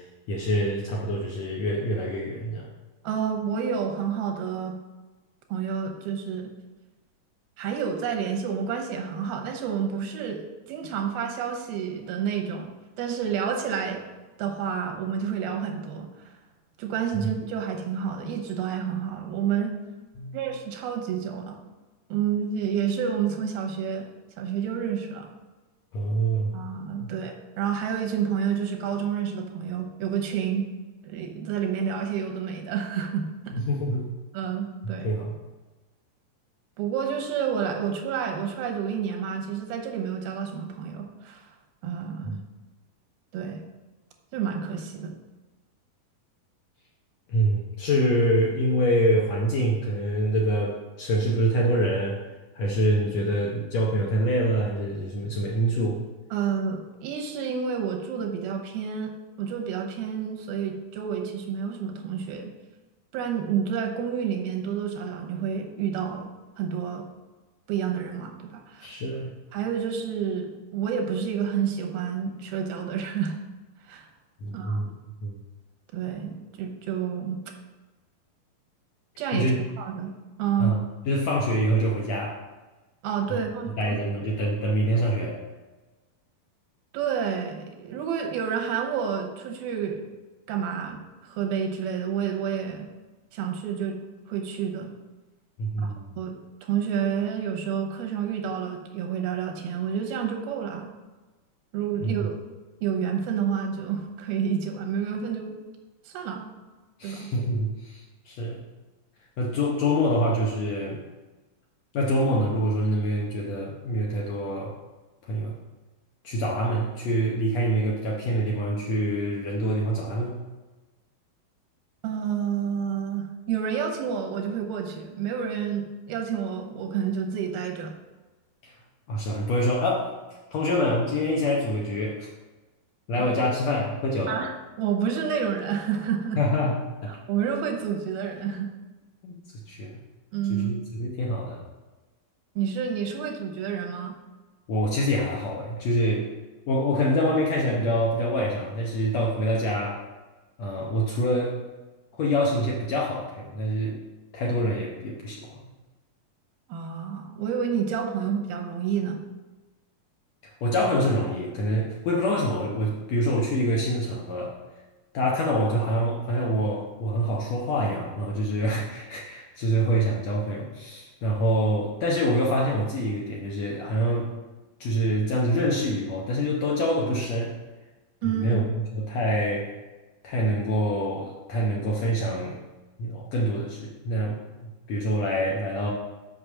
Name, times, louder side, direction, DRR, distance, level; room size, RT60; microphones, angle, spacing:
voice 1, 0.0-2.7 17.2-17.3 20.2-20.4 25.9-26.5 27.0-27.1 33.5-34.0 34.8-35.3 42.2-42.3 47.3-52.2 52.5-56.0 68.8-69.3 74.4-74.9 75.2-75.3 79.3-79.6 80.6-80.8 81.1-82.4 83.8-85.4 95.6-96.1 102.0-102.1 107.0-108.6 109.4-111.0 111.9-114.7 115.3-115.6 116.2-120.4 128.6-128.7 129.1-130.1 130.5-132.3 133.1-134.4 136.4-137.2 139.2-139.3 139.7-139.9 140.5-141.6 144.7-146.3 146.7-150.0 150.6-151.6 152.1-154.0 154.3-155.7 160.6-164.5 165.1-174.3 174.8-177.5 178.2-179.7 180.2-182.6 183.0-185.9, equal, 70° left, -2 dB, 1.6 m, -26 dB
voice 2, 3.0-4.7 5.5-6.5 7.6-14.0 14.4-16.3 16.8-19.7 20.3-21.6 22.1-24.1 24.4-25.3 26.5-30.6 31.0-33.5 34.3-35.1 36.8-41.5 41.8-42.4 43.3-43.6 44.3-45.1 56.3-59.1 59.4-62.5 63.1-67.1 67.7-69.0 69.5-73.4 73.9-74.1 74.5-74.8 75.9-77.4 79.2-79.5 79.8-80.1 80.4-80.7 83.0-84.3 86.9-90.0 90.5-92.9 93.3-94.0 94.3-94.9 95.8-100.9 101.7-102.4 102.8-105.5 106.1-106.5 107.0-107.3 122.0-127.9 133.2-133.3 134.3-136.4 137.1-138.7 140.3-140.8 142.6-144.1 156.7-159.2 178.2-178.7, right 7 dB, 85° right, 3 dB, 2.9 m, -29 dB
6.6 x 6.0 x 6.1 m, 1.2 s
omnidirectional pair, 4.2 m